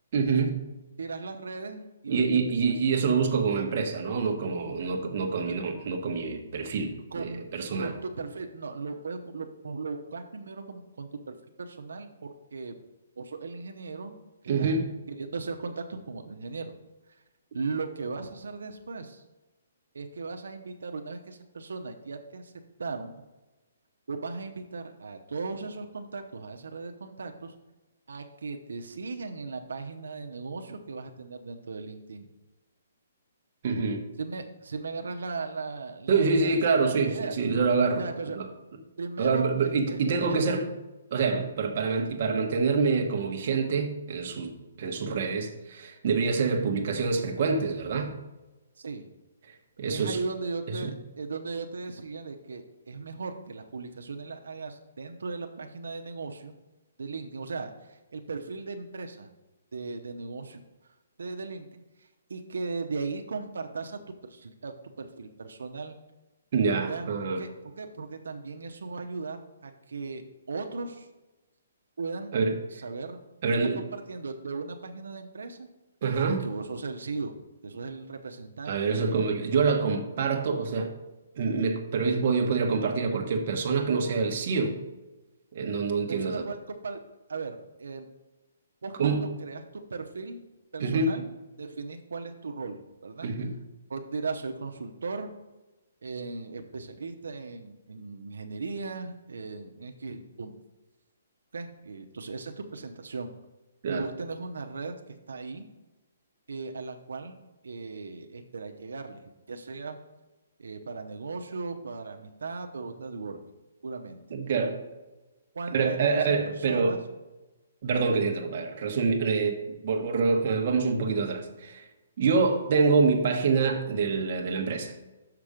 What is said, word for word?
Ujú. tiras las redes y Y, y- y- utilizas y eso lo busco como empresa, ¿no? No como, no, no con mi, no, no con mi perfil con, eh, con personal. tu perfil, no, lo puedes, lo, lo buscas primero con, con tu perfil personal porque vos sos el ingeniero que estás Ujú. queriendo hacer contactos con otro ingeniero. Lo que vas a hacer después es que vas a invitar, una vez que esas personas ya te aceptaron, vos vas a invitar a todos esos contactos, a esa red de contactos, a que te sigan en la página de negocio que vas a tener dentro de LinkedIn. Ujú. Si me, si me agarras la, la, Sí, la, sí, sí, la, claro, la sí, sí, idea. sí, yo lo Ya, agarro. entonces, Lo- lo primero, agarro, pero- y, y primero, tengo que ser, o sea, para, para, man- y para mantenerme como vigente en sus, en sus redes, debería ser de publicaciones frecuentes, ¿verdad? sí, Eso es ahí es, donde yo te, eso. es donde yo te decía de que es mejor que las publicaciones las hagas dentro de la página de negocio de LinkedIn, o sea, el perfil de empresa de, de negocio de, de LinkedIn, y que de ahí compartas a tu perfil, a tu perfil personal. Ya, ¿Ya? ¿Por ah, qué? ¿Por qué? Porque también eso va a ayudar a que otros puedan a ver, saber a que estás ver, compartiendo de una página de empresa y ajá. que vos sos el C E O, que sos el A ver, representante eso como de... yo la comparto, o sea, me, pero yo, yo podría compartir a cualquier persona que no sea el C E O. Eh, no, no Vos entiendo se la esa puedes parte. compartir. A ver, eh, vos cuando ¿Cómo? creas tu perfil Ujú, personal, definís cuál es tu rol, ¿verdad? ujú, Vos dirás, soy consultor, eh, especialista en, en ingeniería, en X punto. ¿Ok? Y entonces, esa es tu presentación. Vos claro. tenés una red que está ahí eh, a la cual eh, esperas llegarle, ya sea eh, para negocio, para amistad o networking, puramente. Claro. Pero, Cuando a- a esas ver, pero, personas, perdón que te interrumpa. A ver, resumi- eh, vol- vol- eh, vamos un poquito atrás. Yo tengo mi página del- de la empresa.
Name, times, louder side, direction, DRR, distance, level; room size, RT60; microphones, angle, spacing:
voice 1, 0.1-0.6 2.1-7.9 14.5-14.9 33.6-34.0 36.1-38.0 38.4-38.5 39.2-40.7 41.1-44.5 44.8-48.1 49.8-50.2 50.8-50.9 66.5-67.4 72.3-72.5 73.4-73.8 76.0-76.5 78.7-80.9 81.4-84.8 85.5-86.4 89.0-89.2 90.8-91.1 93.2-93.5 103.8-104.0 114.3-114.8 115.7-116.9 117.8-121.8 122.2-124.9, right 4 dB, 40° right, 3 dB, 1.1 m, -26 dB
voice 2, 1.0-2.2 2.7-2.8 5.4-5.5 7.1-7.5 7.8-12.7 13.2-14.2 14.6-14.7 15.1-16.7 17.5-19.2 19.9-22.5 22.8-23.2 24.1-27.5 28.1-32.3 34.2-36.7 37.1-37.4 38.0-38.4 39.0-40.5 48.8-49.1 49.9-56.5 57.0-59.3 59.7-60.6 61.2-66.0 66.9-67.1 67.4-67.5 67.8-71.1 72.0-72.4 72.7-73.2 73.5-75.7 76.4-77.3 77.6-79.2 86.1-86.6 86.8-87.0 87.3-88.1 88.8-89.6 89.9-90.4 90.7-91.2 91.6-93.3 93.9-95.3 96.0-100.5 101.5-103.3 103.9-105.7 106.5-107.4 107.6-109.2 109.5-110.0 110.6-113.4 113.8-114.2 115.5-117.0, right 4 dB, 90° right, 5 dB, 0.7 m, -37 dB
6.6 x 6.0 x 5.0 m, 1.1 s
hypercardioid pair, 170°, 0 cm